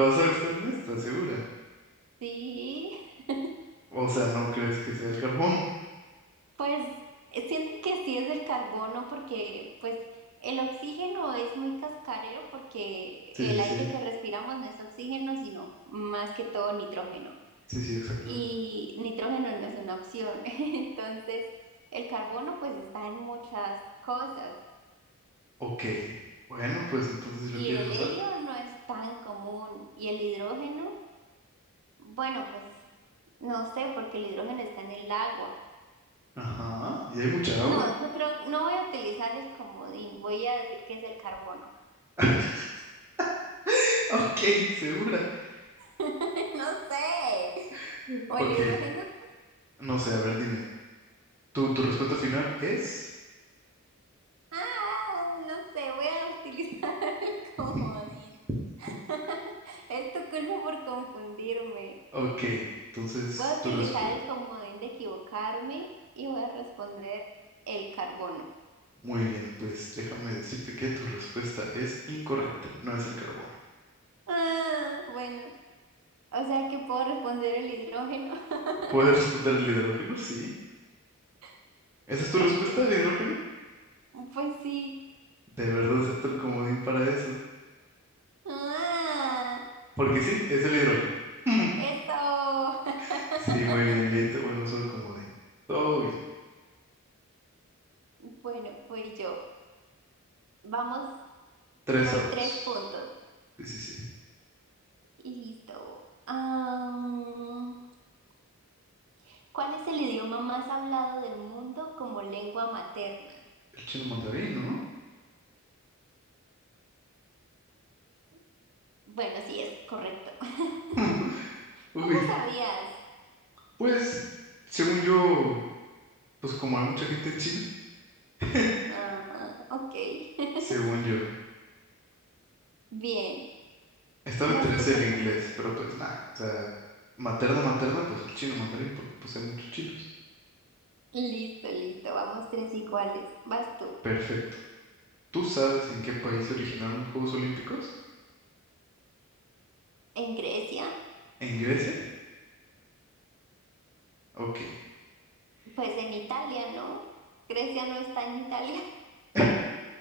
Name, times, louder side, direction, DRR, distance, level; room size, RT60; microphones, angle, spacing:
voice 1, 0.0-1.4 3.9-5.7 13.4-13.9 17.7-18.4 25.6-26.1 26.5-28.1 36.4-37.8 42.2-42.6 43.7-45.5 47.7-48.8 49.8-50.6 51.5-53.1 57.7-57.8 62.1-62.7 62.9-64.1 69.0-73.5 78.9-80.5 82.1-83.4 85.6-87.4 90.0-91.2 91.5-91.7 93.0-93.1 93.4-95.2 95.7-96.2 101.9-102.6 103.6-104.0 113.7-114.8 121.0-121.5 121.9-122.3 123.8-124.2 124.7-125.6 126.4-127.6 128.4-128.7 130.7-131.3 134.3-136.7 137.2-138.9 139.2-139.9 144.0-144.4 145.3-147.9 151.4-152.0 154.3-154.7 159.3-159.5, equal, 10° right, -6 dB, 0.6 m, -28 dB
voice 2, 2.2-3.6 6.6-7.0 7.3-10.0 10.4-17.3 18.2-21.4 21.9-23.8 24.0-24.6 27.5-31.0 32.0-32.7 33.4-35.6 37.6-41.7 45.8-47.7 48.3-49.3 54.5-58.4 58.8-62.0 63.3-67.3 67.7-68.5 74.3-75.5 76.3-79.0 81.4-81.5 82.4-82.9 84.1-85.1 88.4-89.7 91.8-94.0 98.2-99.4 100.6-101.2 102.0-103.1 105.2-106.0 106.3-107.9 109.3-113.3 119.1-121.2 121.8-122.9 128.9-130.8 132.9-133.5 134.5-134.9 141.1-143.9 150.2-151.0 151.6-151.7 155.8-157.0 157.5-158.9, right 3 dB, 80° right, 2 dB, 0.4 m, -33 dB
5.0 x 2.0 x 2.3 m, 1.2 s
head